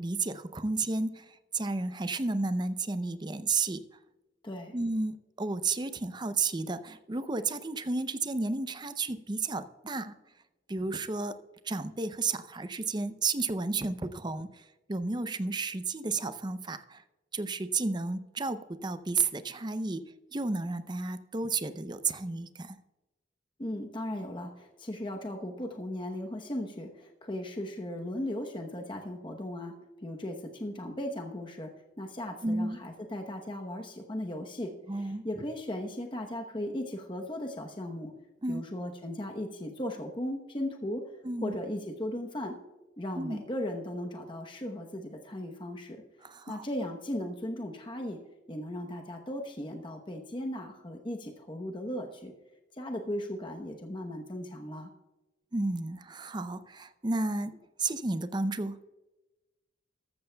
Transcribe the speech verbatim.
理解和空间，家人还是能慢慢建立联系。对。嗯，我其实挺好奇的，如果家庭成员之间年龄差距比较大，比如说长辈和小孩儿之间兴趣完全不同，有没有什么实际的小方法，就是既能照顾到彼此的差异，又能让大家都觉得有参与感？嗯，当然有了。其实要照顾不同年龄和兴趣，可以试试轮流选择家庭活动啊，比如这次听长辈讲故事，那下次让嗯，孩子带大家玩儿喜欢的游戏。也哦，可以选一些大家可以一起合作的小项目，比如嗯说全家一起做手工、拼图，或嗯者一起做顿饭，让每嗯，个人都能找到适合自己的参与方式。那这好。样既能尊重差异，也能让大家都体验到被接纳和一起投入的乐趣，家的归属感也就慢慢增强了。嗯，好，那谢谢你的帮助。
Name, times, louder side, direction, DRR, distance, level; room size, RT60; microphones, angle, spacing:
voice 1, 0.0-3.8 4.7-10.1 10.7-11.3 11.6-17.0 17.3-20.0 20.3-22.8 32.4-32.8 34.9-35.3 38.4-38.6 41.2-41.6 43.2-43.4 46.2-46.7 55.5-57.5 57.8-58.8, right 3 dB, 25° right, 11 dB, 0.6 m, -32 dB
voice 2, 4.4-4.7 23.6-29.7 30.0-31.7 32.0-38.1 38.5-41.1 41.4-42.6 43.0-48.2 48.5-52.3 52.7-54.9, left 1 dB, 25° left, 3 dB, 0.9 m, -37 dB
14.0 x 13.5 x 2.3 m, 1.1 s
head